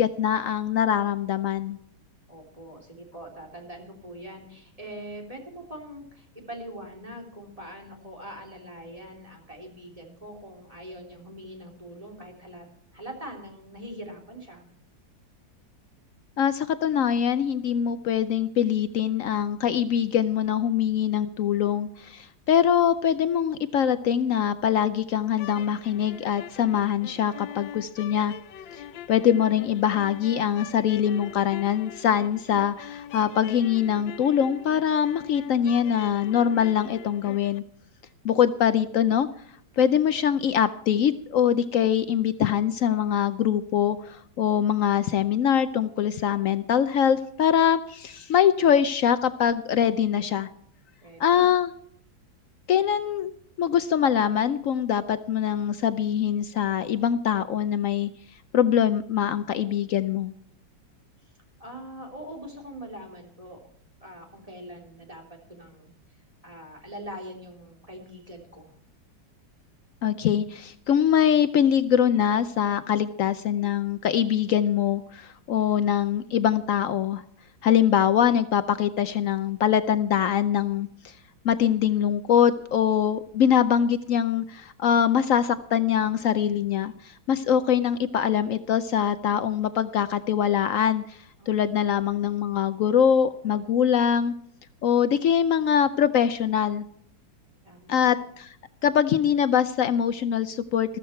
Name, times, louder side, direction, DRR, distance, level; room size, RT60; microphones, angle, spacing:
voice 1, 0.0-1.8 16.4-28.3 28.7-37.6 38.2-39.3 39.8-50.5 51.2-51.7 52.7-53.3 53.6-58.1 58.5-60.3 70.0-77.2 77.6-81.2 81.4-94.3 94.8-96.8 97.9-98.6 98.8-101.0, left 9 dB, 90° left, 12 dB, 0.7 m, -23 dB
voice 2, 2.3-12.7 12.9-14.7 51.0-51.5 61.6-63.6 64.0-65.9 66.4-68.7 91.4-91.5 91.8-92.0 97.6-98.1, equal, 15° right, 3 dB, 3.2 m, -42 dB
sound 1, 25.3-37.6, left 10 dB, 75° left, 1.4 m, -43 dB
14.0 x 14.0 x 4.4 m, 0.67 s
omnidirectional pair, 2.1 m